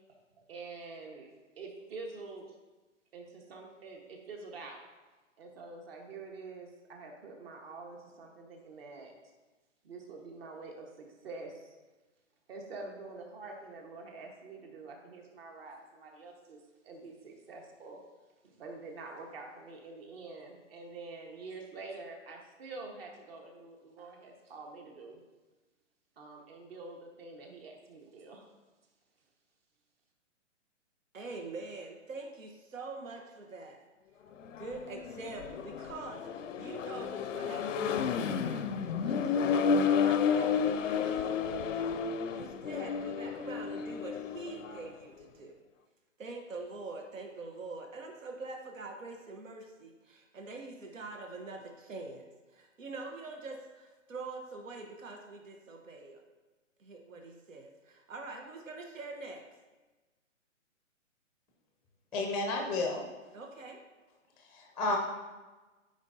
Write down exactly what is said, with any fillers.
and it fizzled into something, it fizzled out. And so it's like, here it is, I had put my all into something thinking that this would be my way of success. Instead of doing the hard thing that the Lord had asked me to do, I can hitch my ride to somebody else's and be successful. But it did not work out for me in the end. And then years later, I still had to go and do what the Lord has called me to do, um, and build the thing that He asked me to build. Amen. Thank you so much for that. Good example, because you know Thank the Lord, thank the Lord. And I'm so glad for God's grace and mercy, and that He's the God of another chance. You know, He don't just throw us away because we disobey what He says. All right, who's going to share next? Amen, I will. Okay. Um,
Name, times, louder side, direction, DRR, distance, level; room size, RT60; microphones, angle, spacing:
voice 1, 0.1-1.3 1.6-2.6 3.1-4.8 5.4-9.1 9.8-11.8 12.5-18.0 18.4-25.2 26.2-28.5, right 3 dB, 50° right, 1 dB, 1.5 m, -46 dB
voice 2, 31.1-33.8 34.6-42.0 42.3-45.6 46.2-52.3 52.5-56.2 56.8-59.5 63.3-63.8, right 3 dB, 80° right, 3 dB, 1.2 m, -44 dB
Accelerating revving vroom, 34.5-44.9, left 6 dB, 75° left, 0.6 m, -31 dB
voice 3, 62.1-63.0 64.4-65.0, left 2 dB, ahead, 1 dB, 0.5 m, -31 dB
13.0 x 5.2 x 2.8 m, 1.2 s
hypercardioid pair, 135°, 38 cm